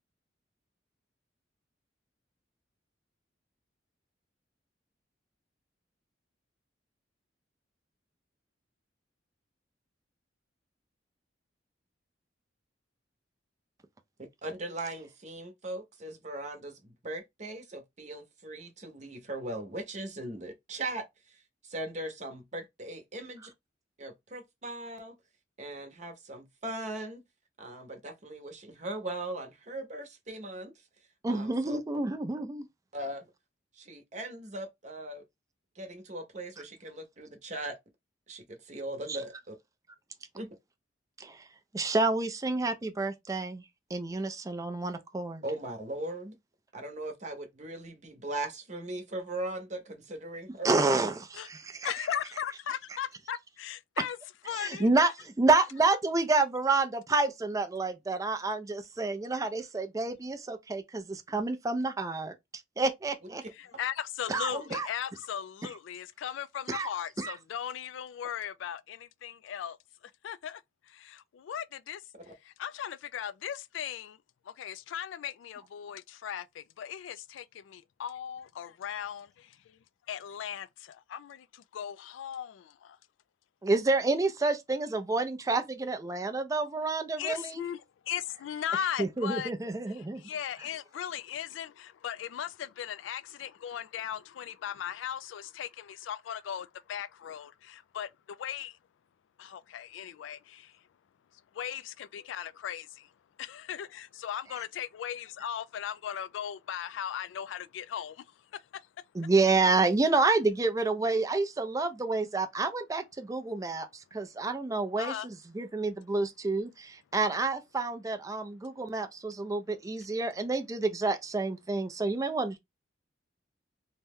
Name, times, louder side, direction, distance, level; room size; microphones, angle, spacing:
voice 1, 14.4-21.4 21.6-23.5 24.0-25.1 25.6-27.2 27.6-30.7 31.3-31.8 32.9-33.3 33.8-35.2 35.8-37.8 38.3-39.6 40.3-40.5 45.4-46.4 46.7-50.7 63.4-63.5 64.5-64.8 72.3-72.4, right 1 dB, 40° right, 0.8 m, -39 dB
voice 2, 31.2-32.7 39.1-39.2 41.2-41.4 41.7-43.6 43.9-45.4 50.6-51.9 54.0-54.1 54.5-62.3 62.8-63.4 64.3-64.9 66.7-66.9 67.2-67.3 83.6-87.6 89.0-90.2 109.1-122.6, right 3 dB, 20° right, 0.4 m, -29 dB
voice 3, 51.8-54.2 54.5-54.9 63.5-69.8 70.0-70.6 70.9-72.0 72.4-74.2 74.5-79.8 80.1-83.0 87.2-89.5 90.0-98.8 99.4-100.8 101.5-103.1 103.4-108.2 108.5-108.9 115.0-115.3, left 9 dB, 85° left, 0.3 m, -38 dB
2.8 x 2.1 x 3.5 m
head